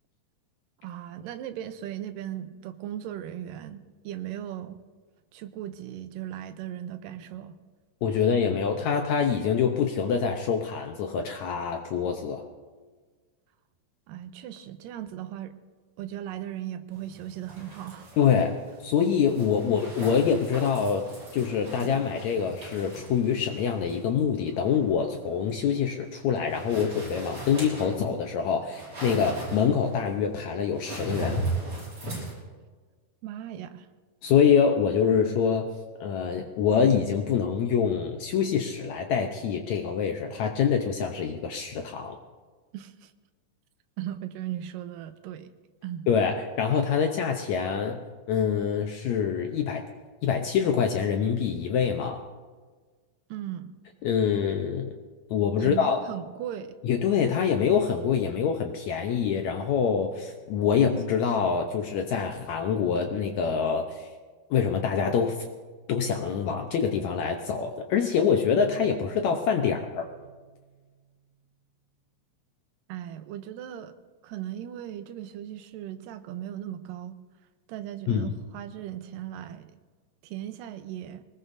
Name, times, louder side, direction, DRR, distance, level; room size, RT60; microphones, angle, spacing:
voice 1, 0.8-4.8 5.3-7.6 14.1-15.6 16.0-18.2 19.6-19.8 33.2-33.9 42.7-43.1 44.0-45.5 45.8-46.1 53.3-53.7 55.6-56.8 72.9-73.9 74.2-77.2 77.7-79.8 80.2-81.2, right 11 dB, 75° right, 9 dB, 2.3 m, -37 dB
voice 2, 8.0-12.4 18.2-18.6 18.8-21.0 21.3-31.4 34.2-35.7 36.0-42.2 46.1-48.0 48.3-49.8 50.2-52.2 54.0-54.9 55.3-56.0 56.8-64.1 64.5-65.4 65.9-70.1 78.1-78.3, left 7 dB, 75° left, 4 dB, 1.7 m, -25 dB
sound 1, 16.9-32.3, right 2 dB, 35° right, 7.3 m, -38 dB
Keyboard (musical), 68.5-71.4, right 1 dB, 45° left, 6.4 m, -49 dB
22.5 x 19.5 x 2.7 m, 1.4 s
omnidirectional pair, 4.2 m